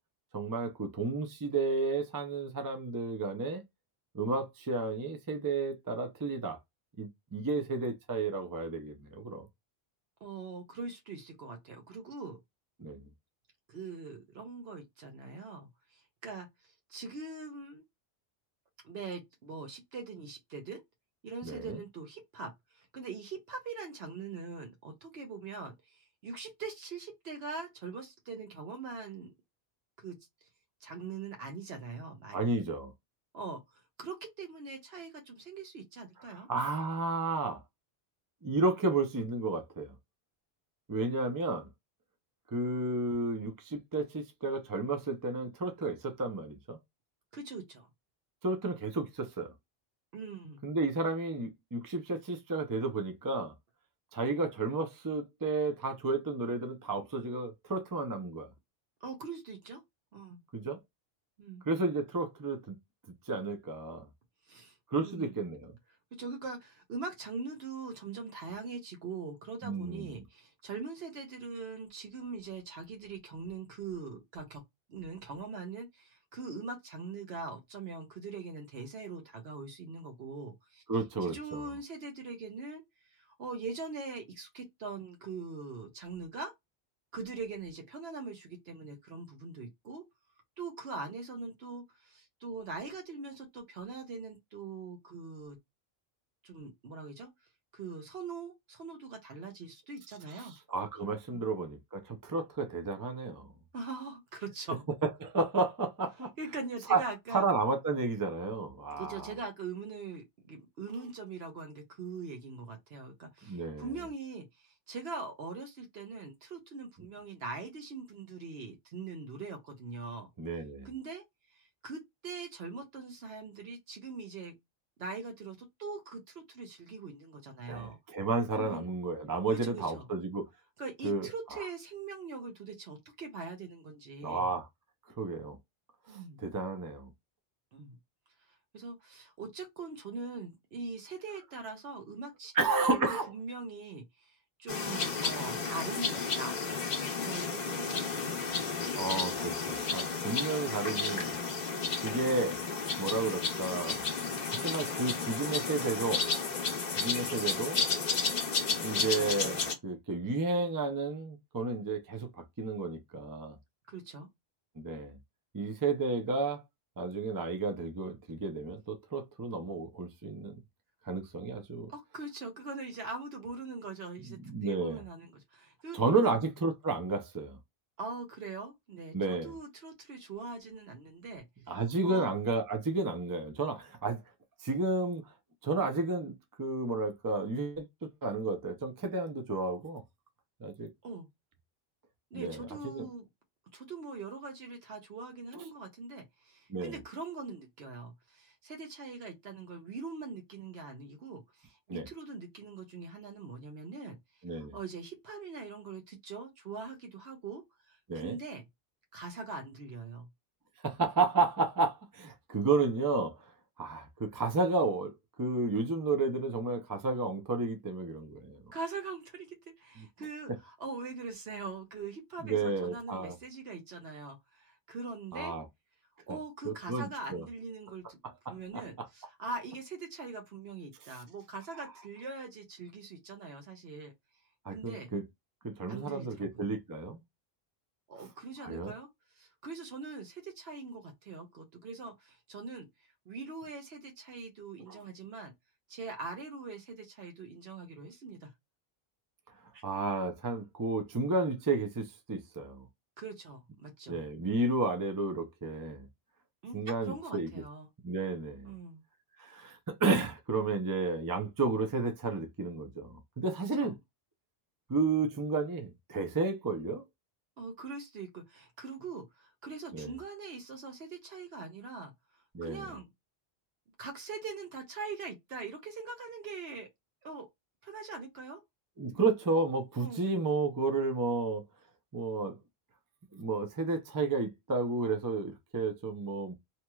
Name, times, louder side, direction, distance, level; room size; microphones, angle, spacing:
voice 1, 0.3-3.6 4.1-6.6 7.0-9.5 12.8-13.1 21.4-21.8 32.3-32.9 36.3-37.6 38.4-39.9 40.9-41.7 42.5-46.8 48.4-49.5 50.6-53.5 54.1-58.5 60.5-60.8 61.7-62.7 63.3-64.1 64.9-65.7 69.6-70.1 80.9-81.7 100.3-103.5 105.0-106.3 106.9-107.0 107.3-109.3 113.5-113.9 120.4-120.9 127.7-130.5 131.0-131.3 134.2-134.7 135.2-135.6 136.1-137.1 142.5-143.3 148.9-151.3 152.0-152.6 153.0-154.0 154.5-156.2 157.0-157.8 158.8-162.3 162.6-163.6 164.8-165.2 165.5-166.6 167.0-170.5 171.0-171.9 174.3-175.0 175.9-177.6 179.1-179.5 181.7-184.2 184.6-185.2 185.6-190.0 190.6-190.9 192.3-192.6 192.9-193.1 195.5-195.7 196.7-197.0 201.9-202.1 204.4-204.8 208.1-208.4 210.8-213.4 213.8-215.1 215.4-218.6 220.0-220.1 222.4-223.3 225.3-225.6 226.6-227.4 228.5-228.8 231.1-231.2 234.6-235.2 235.6-237.2 238.6-238.9 244.9-245.0 249.8-252.9 254.1-256.1 256.7-257.5 258.0-258.7 259.4-263.9 264.9-267.0 269.9-270.1 272.5-272.9 279.0-281.6 282.1-282.6 283.3-286.5, right 3 dB, 30° right, 0.4 m, -32 dB
voice 2, 10.2-12.4 13.7-16.5 16.9-17.8 18.8-20.8 21.2-29.3 30.0-30.2 30.8-32.5 33.3-36.5 47.3-47.9 50.1-50.6 59.0-59.8 60.1-60.4 61.4-61.6 64.5-65.4 66.1-74.6 74.9-80.8 81.2-82.8 83.1-86.5 87.1-90.0 90.6-95.6 96.4-97.3 97.7-100.5 101.3-101.4 103.7-104.9 106.4-107.5 108.9-120.3 120.8-121.2 121.5-124.5 125.0-128.0 128.5-128.9 129.5-130.1 130.8-134.5 136.1-136.4 137.7-138.0 138.7-146.6 147.2-148.7 163.9-164.3 171.9-176.4 178.0-181.4 182.0-182.3 191.0-191.3 192.3-193.3 193.7-204.2 204.5-208.7 209.1-210.3 218.7-225.5 226.3-228.2 228.5-234.1 234.7-235.1 235.9-236.6 238.1-239.1 239.3-242.9 243.3-245.5 245.9-248.5 249.7-249.8 253.2-254.3 256.6-257.9 258.7-259.0 263.8-263.9 267.6-272.1 272.6-273.1 274.0-276.9 277.2-277.5 277.8-278.6 280.0-280.2, right 4 dB, 85° right, 1.0 m, -42 dB
sound 1, 144.7-159.7, left 5 dB, 50° left, 0.8 m, -32 dB
3.0 x 2.8 x 2.2 m
omnidirectional pair, 1.0 m